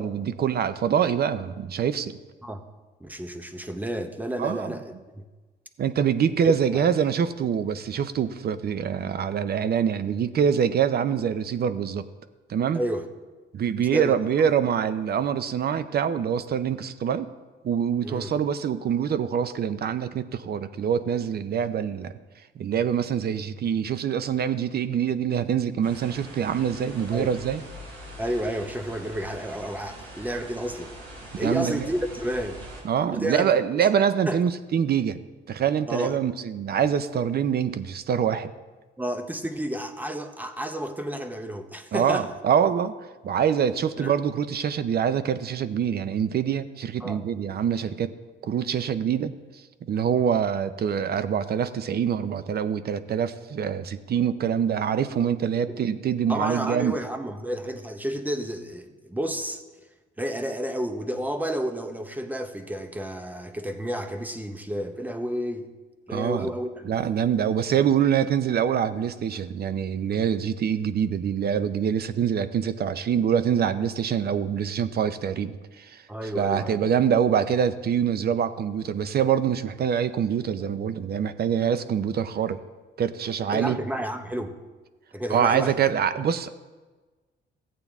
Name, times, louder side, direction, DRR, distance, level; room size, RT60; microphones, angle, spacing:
voice 1, 0.0-2.2 4.4-4.7 5.8-12.0 12.5-12.8 13.5-17.3 17.6-22.2 22.6-27.6 31.3-31.9 32.8-35.2 35.5-38.5 41.9-42.9 43.2-48.1 48.4-49.3 49.8-57.0 66.1-66.5 66.9-76.0 76.3-82.6 83.0-83.8 85.3-86.5, right 8 dB, 55° right, 13 dB, 0.7 m, -25 dB
voice 2, 3.0-5.2 6.7-6.9 12.7-13.1 13.9-14.1 18.0-18.3 27.1-27.3 28.2-30.9 31.4-32.6 33.1-33.6 34.3-34.5 35.9-36.2 39.0-42.4 44.0-44.1 47.0-47.2 55.6-55.8 56.3-59.6 60.2-65.7 66.1-66.9 76.1-76.9 83.5-84.6 85.1-85.8, equal, 10° right, 7 dB, 0.9 m, -31 dB
sound 1, 25.8-32.8, right 1 dB, 90° right, 3.7 m, -43 dB
15.0 x 8.6 x 3.6 m, 1.3 s
cardioid pair, 90°, 20 cm